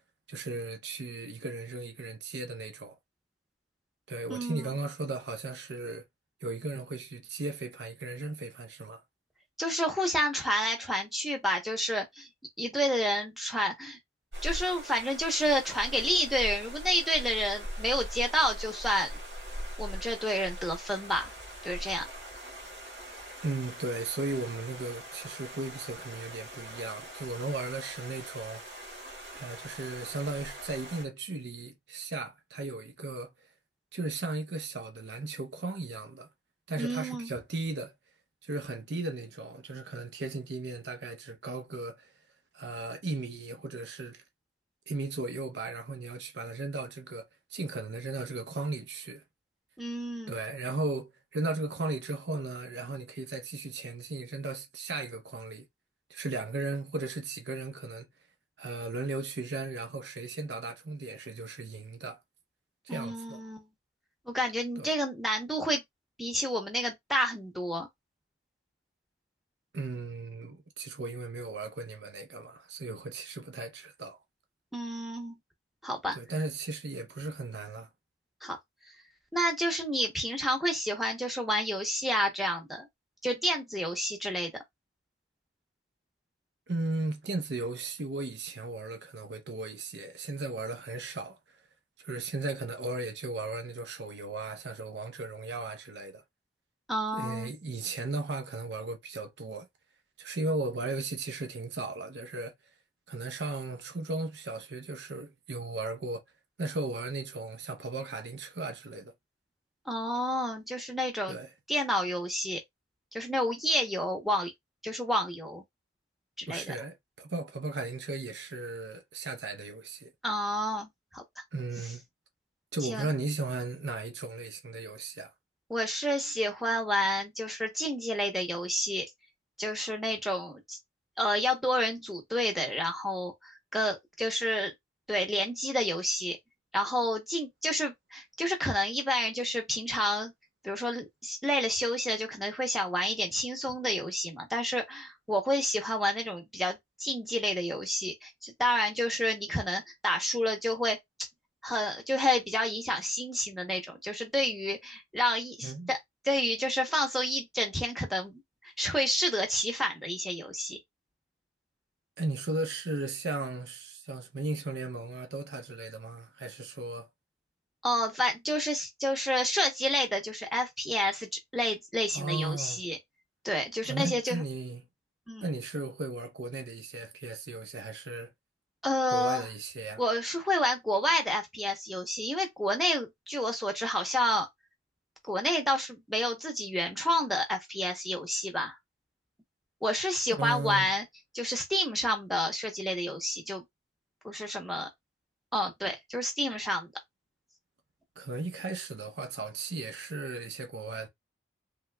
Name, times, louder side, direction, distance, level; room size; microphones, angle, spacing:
voice 1, 0.3-3.0 4.1-6.0 6.4-9.0 23.4-28.6 29.3-33.3 33.9-36.3 36.7-37.9 38.4-42.1 42.5-44.2 44.9-49.2 50.3-55.7 56.1-58.1 58.6-62.2 62.8-63.4 64.8-64.9 69.7-74.2 76.1-77.9 86.7-91.4 92.0-96.2 97.1-99.7 100.2-102.5 103.1-106.2 106.6-109.1 111.3-111.5 116.5-120.1 121.5-122.0 122.7-125.3 155.6-155.9 162.2-167.1 172.1-172.9 173.8-174.9 175.4-178.3 179.1-180.0 190.4-190.9 198.2-201.1, right 3 dB, 65° right, 0.7 m, -36 dB
voice 2, 4.3-4.8 9.6-12.3 12.6-14.0 14.4-19.1 19.8-21.3 21.6-22.1 36.8-37.3 49.8-50.3 62.9-63.6 64.3-65.8 66.2-67.9 74.7-75.3 75.8-76.2 78.4-78.6 79.3-82.8 83.2-84.5 96.9-97.5 109.9-111.4 111.7-112.6 113.1-114.5 114.8-115.6 116.4-116.7 120.2-120.9 121.1-121.2 122.8-123.1 125.7-129.1 129.6-130.8 131.2-134.7 135.1-136.4 136.7-140.3 140.6-151.0 151.6-156.0 156.2-158.4 158.8-160.8 167.8-173.0 173.4-174.4 175.3-175.4 178.8-179.4 180.0-184.5 185.3-188.8 189.8-191.0 191.3-193.6 194.2-194.9 195.5-196.9, equal, ahead, 0.9 m, -30 dB
sound 1, 14.3-31.0, equal, 85° right, 1.7 m, -41 dB
3.4 x 2.8 x 2.2 m
head